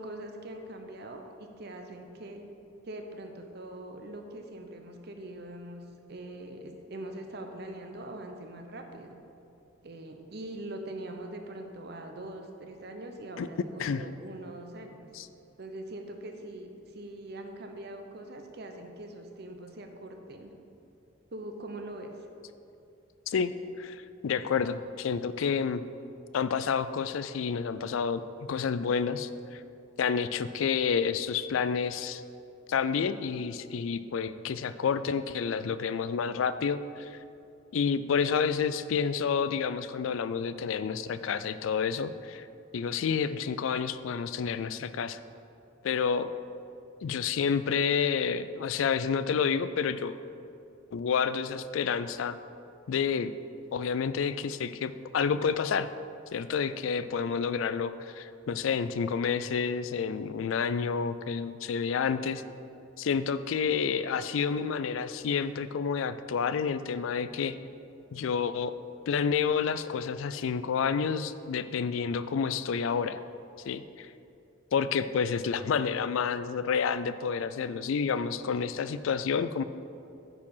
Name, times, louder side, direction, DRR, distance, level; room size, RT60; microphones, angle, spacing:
voice 1, 0.0-2.4 2.8-9.2 9.8-15.1 15.6-20.5 21.3-22.1, right 1 dB, 50° right, 4 dB, 0.7 m, -42 dB
voice 2, 23.8-25.8 26.3-28.2 28.5-29.6 30.0-32.2 32.7-37.2 37.7-42.5 42.7-45.2 45.8-46.3 47.0-50.2 50.9-52.4 52.9-53.3 53.7-55.9 56.3-62.4 63.0-67.5 68.1-68.8 69.1-73.2 73.7-74.1 74.7-79.6, left 6 dB, 75° left, 14 dB, 0.3 m, -29 dB
9.4 x 4.8 x 5.5 m, 2.7 s
head